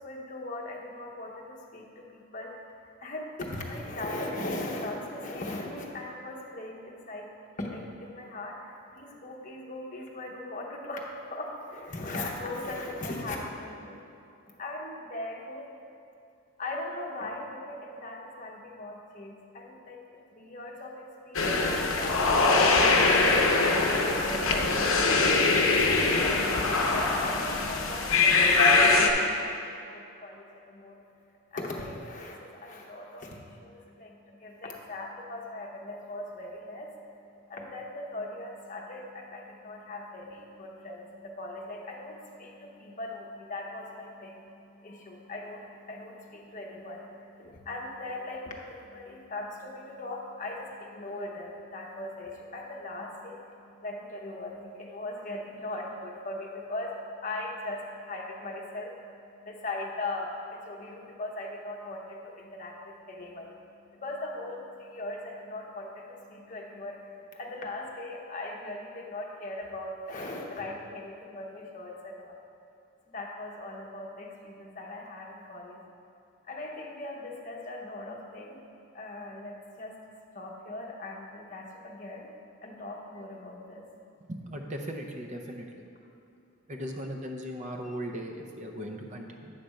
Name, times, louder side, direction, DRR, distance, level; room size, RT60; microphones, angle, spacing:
voice 1, 0.0-2.5 3.0-7.3 7.6-14.0 14.6-15.7 16.6-22.6 23.1-31.0 31.5-63.5 64.0-72.4 73.1-75.8 76.5-78.6 78.9-80.0 80.3-82.3 82.6-83.9 86.7-86.8, left 2 dB, 35° left, -1 dB, 0.8 m, -39 dB
sound 1, 21.3-29.1, left 3 dB, 70° left, 0.7 m, -23 dB
voice 2, 84.3-85.8 86.7-89.5, equal, 35° right, 2 dB, 0.6 m, -38 dB
8.7 x 3.4 x 6.3 m, 2.6 s
head